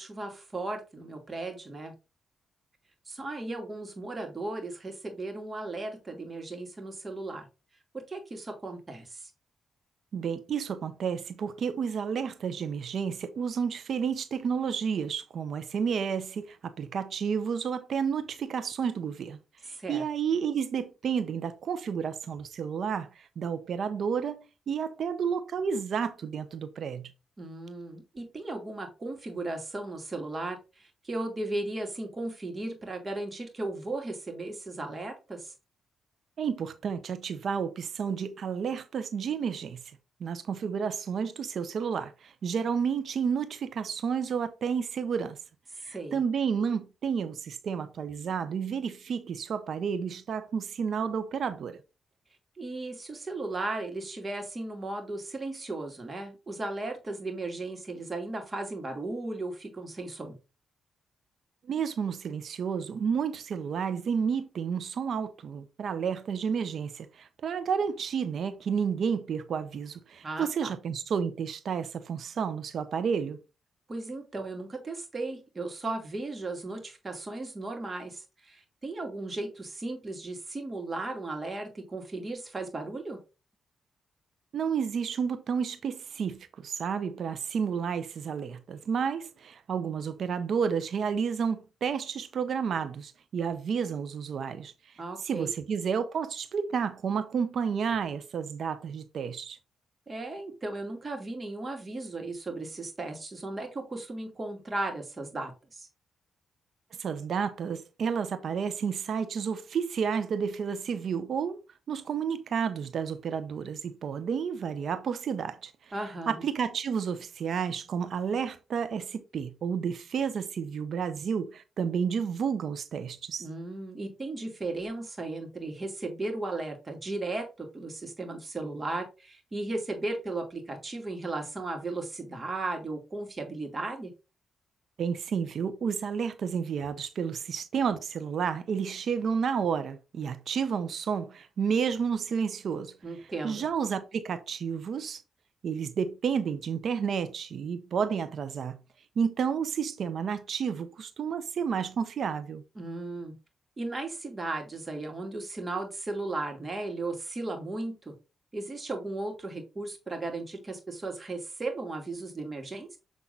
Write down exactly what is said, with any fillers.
chuva forte no meu prédio, né? Só aí alguns moradores receberam o alerta de emergência no celular. Por que que isso acontece? Bem, isso acontece porque os alertas de emergência usam diferentes tecnologias, como S M S, aplicativos ou até notificações do governo. E Certo. aí eles dependem da configuração do celular, da operadora e até do local exato dentro do prédio. Hum, e tem alguma configuração no celular que eu deveria assim conferir para garantir que eu vou receber esses alertas? É importante ativar a opção de alertas de emergência nas configurações do seu celular, geralmente em notificações ou até em segurança. Sei. Também mantenha o sistema atualizado e verifique se o aparelho está com sinal da operadora. E se o celular ele estiver assim no modo silencioso, né? Os alertas de emergência eles ainda fazem barulho ou ficam sem som? Mesmo no silencioso, muitos celulares emitem um som alto para alertas de emergência, para garantir, né, que ninguém perca o aviso. Ah, Você já tá. pensou em testar essa função no seu aparelho? Pois então, eu nunca testei. Eu só vejo as notificações normais. Tem algum jeito simples de simular um alerta e conferir se faz barulho? Não existe um botão específico, sabe, para simular esses alertas, mas algumas operadoras realizam testes programados e avisam os usuários. Ah, Se ok. você quiser, eu posso explicar como acompanhar essas datas de teste. É, então, eu nunca vi nenhum aviso aí sobre esses testes. Onde é que eu costumo encontrar essas datas? Essas datas, elas aparecem em sites oficiais da Defesa Civil ou nos comunicados das operadoras e podem variar por cidade. Aham. Aplicativos oficiais como Alerta S P ou Defesa Civil Brasil também divulgam os testes. Hum, e tem diferença entre receber o alerta direto pelo sistema do celular e receber pelo aplicativo em relação à velocidade ou confiabilidade? Tem sim, viu? Os alertas enviados pelo sistema do celular, eles chegam na hora e ativam o som mesmo no silencioso. Entendo. Já os aplicativos, eles dependem de internet e podem atrasar. Então, o sistema nativo costuma ser mais confiável. Hum. E nas cidades aí, onde o sinal de celular, né, ele oscila muito, existe algum outro recurso para garantir que as pessoas recebam avisos de emergência?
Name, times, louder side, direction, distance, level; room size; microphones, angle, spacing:
voice 1, 0.0-1.9 3.1-7.5 7.9-9.3 19.7-20.0 27.4-35.5 45.9-46.2 52.6-60.4 70.2-70.7 73.9-83.2 95.0-95.5 100.1-105.9 115.9-116.4 123.4-134.1 143.0-143.6 152.8-153.3 153.8-158.2 158.5-163.0, right 2 dB, 35° right, 2.5 m, -36 dB
voice 2, 10.1-19.4 19.9-23.1 23.4-27.1 36.4-39.8 40.2-45.4 45.8-51.8 61.6-73.4 84.5-94.7 95.2-99.6 107.0-111.6 111.9-115.7 116.3-123.5 135.0-143.0 143.4-145.2 145.6-148.8 149.2-152.6, right 6 dB, 65° right, 0.8 m, -31 dB
7.3 x 3.7 x 4.0 m
cardioid pair, 60°, 0 cm